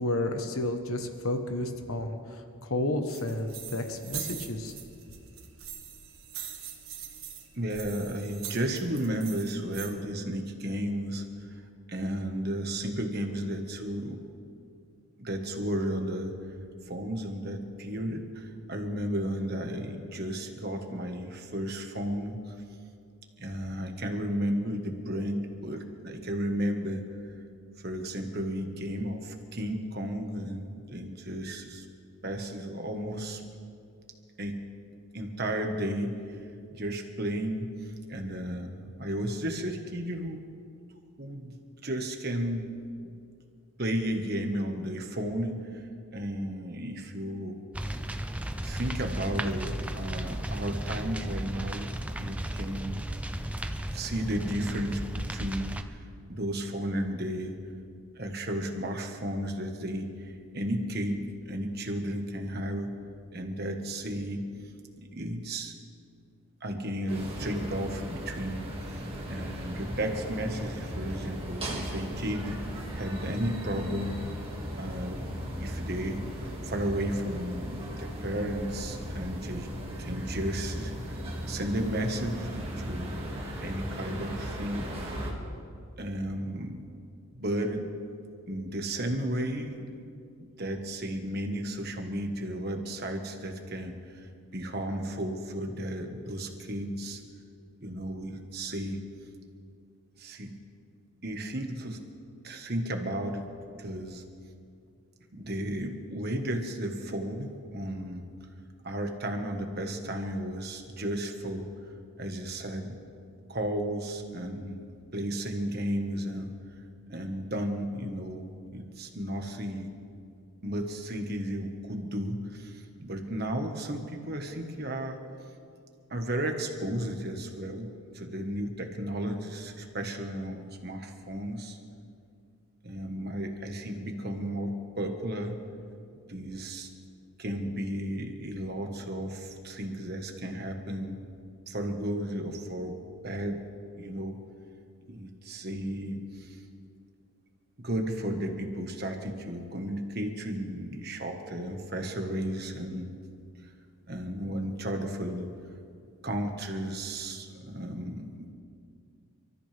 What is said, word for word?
were still just focused on calls and text messages. Yeah, I just remember as well the Snake games and the simple games that you that were on the phones on that period. I remember when I just got my first phone. Uh, I can't remember the brand, but I can remember, for example, a game of King Kong, and it just passes almost an entire day just playing. And uh, I was just a kid who, who just can play a game on the phone. And if you think about it, uh, our times right now, you can see the difference between those phones and the actual smartphones that they any kid, any children can have, and that's a it's again a trade-off between uh, the text message, for example, if a kid had any problem, uh, if they far away from the parents and they can just send a message to any kind of thing. Um, but in the same way, that's a many social media websites that can be harmful for the, those kids. You know, we say, see, you think to think about it because the way that the phone on our time and the past time was just for, as you said, calls and placing games and and done. You know, it's nothing much things you could do. But now some people I think are are very exposed as well to the new technologies, especially on smartphones. Um, I, I think become more popular. This can be a lot of things that can happen for good or for bad. You know, it's a good for the people starting to communicate in shorter and faster ways, and and one charter for countries um,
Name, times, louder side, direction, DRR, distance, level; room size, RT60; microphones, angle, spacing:
voice 1, 0.0-4.7, left 1 dB, 75° left, 6 dB, 1.3 m, -31 dB
sound 1, 3.1-9.9, right 9 dB, 75° right, 1.8 m, -42 dB
voice 2, 7.5-11.6 11.9-14.2 15.2-16.3 16.8-22.5 23.4-27.0 27.8-31.8 32.2-33.4 34.4-34.6 35.1-36.4 36.7-40.4 41.2-42.7 43.8-45.9 46.1-47.6 48.5-51.9 52.2-52.9 53.9-56.0 56.3-57.6 58.2-62.9 63.3-64.4 65.0-65.7 66.6-72.6 73.0-74.1 74.8-75.2 75.6-79.7 80.0-81.2 81.5-83.2 83.6-84.9 86.0-86.8 87.3-87.9 88.5-89.7 90.4-97.2 97.8-99.0 100.2-100.5 101.2-102.0 102.4-103.5 103.8-104.2 105.3-108.2 108.8-111.7 112.2-113.0 113.5-114.8 115.1-116.5 117.1-119.9 120.6-125.2 126.1-131.8 132.8-135.6 136.3-136.9 137.4-141.2 141.7-143.0 143.2-143.6 143.9-144.4 145.1-146.6 147.8-153.1 154.1-155.5 156.2-158.5, right 1 dB, 45° right, 4 dB, 1.5 m, -33 dB
sound 2, 47.7-55.8, right 1 dB, 5° right, 0.5 m, -34 dB
sound 3, 67.1-85.3, equal, 25° right, 2.4 m, -37 dB
29.5 x 13.5 x 3.5 m, 2.3 s
head